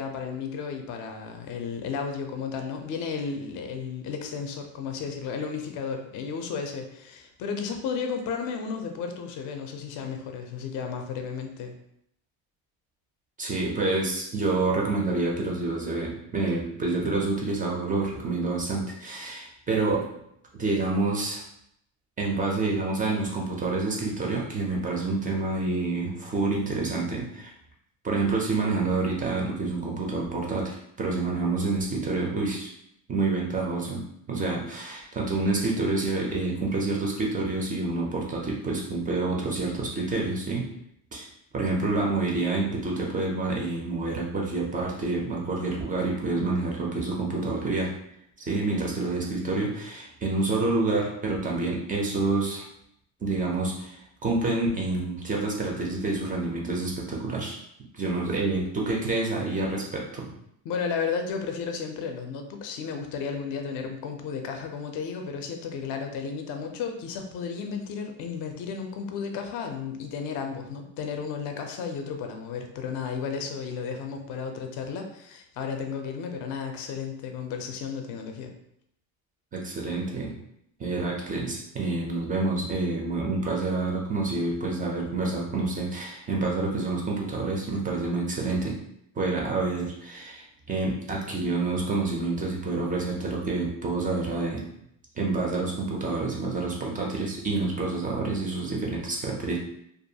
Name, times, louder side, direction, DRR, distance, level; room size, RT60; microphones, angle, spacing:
voice 1, 0.0-11.7 60.7-78.5, left 6 dB, 50° left, 4 dB, 0.4 m, -33 dB
voice 2, 13.4-20.1 20.5-21.4 22.2-27.5 28.0-32.7 33.1-40.7 41.1-41.3 41.5-47.9 48.4-52.7 53.2-57.6 57.9-60.3 79.5-80.3 80.8-88.8 89.2-94.6 95.2-99.6, right 3 dB, 20° right, -1 dB, 0.3 m, -28 dB
2.5 x 2.2 x 2.7 m, 0.74 s
cardioid pair, 135°, 40 cm